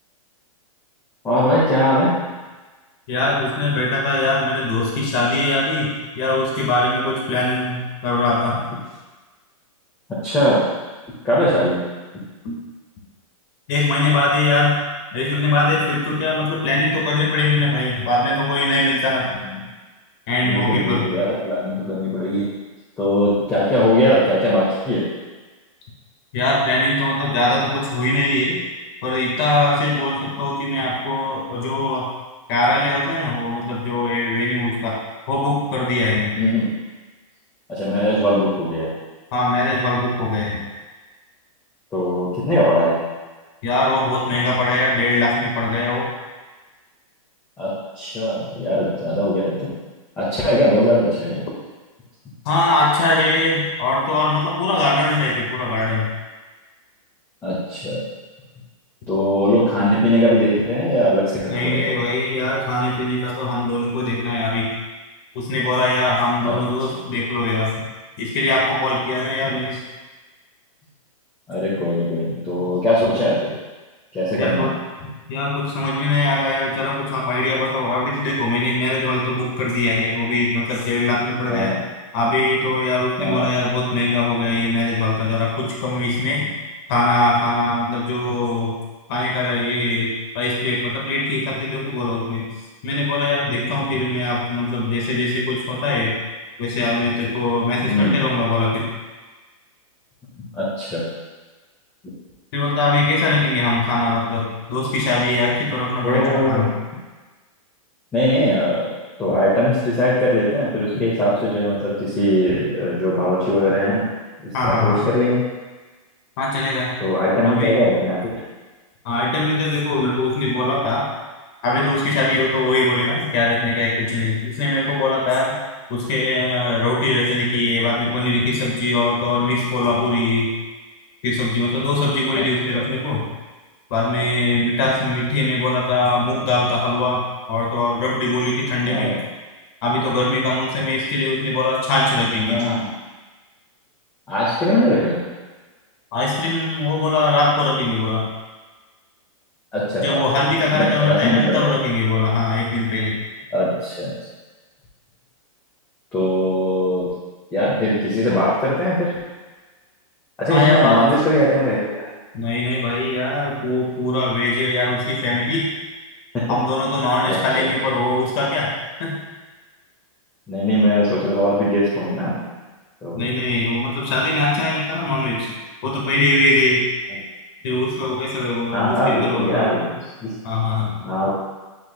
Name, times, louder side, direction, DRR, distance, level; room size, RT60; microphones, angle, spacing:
voice 1, 1.2-2.1 10.2-10.6 11.2-11.8 19.4-19.6 20.4-22.5 23.0-25.0 36.4-36.7 37.7-38.9 41.9-43.0 47.6-49.7 50.2-51.4 57.4-58.0 59.1-62.0 66.4-66.5 69.4-69.5 71.5-73.5 74.1-74.7 81.5-81.8 83.2-83.5 97.8-98.2 100.5-101.1 106.0-106.8 108.1-108.9 109.2-114.0 114.4-115.4 117.0-118.4 132.3-132.4 132.7-132.8 138.9-139.2 142.5-142.9 144.3-145.2 149.7-151.7 153.5-154.2 156.1-157.1 157.5-159.1 160.4-162.0 166.3-166.4 167.2-167.7 170.5-172.4 173.0-173.2 178.7-180.3 181.0-181.3, left 1 dB, 15° left, -9 dB, 1.4 m, -20 dB
voice 2, 3.1-8.6 12.4-12.6 13.7-14.8 15.1-19.3 20.3-21.1 26.3-28.6 29.0-32.1 32.5-35.0 35.3-36.4 39.3-40.6 43.6-46.1 52.4-56.1 61.5-64.7 65.3-67.7 68.2-69.8 74.4-74.7 75.3-81.7 82.1-86.5 86.9-88.8 89.1-92.5 92.8-96.2 96.6-98.9 102.5-106.7 114.5-115.1 116.4-117.0 117.4-117.7 119.0-121.1 121.6-125.6 125.9-130.5 131.2-133.3 133.9-139.1 139.8-142.7 146.1-148.3 150.0-153.2 160.5-161.0 162.3-165.7 166.5-168.7 169.0-169.2 173.1-175.6 175.8-176.9 177.6-179.8 180.4-180.9, left 2 dB, 45° left, -2 dB, 1.5 m, -21 dB
9.5 x 4.9 x 2.2 m, 1.3 s
hypercardioid pair, 150°, 18 cm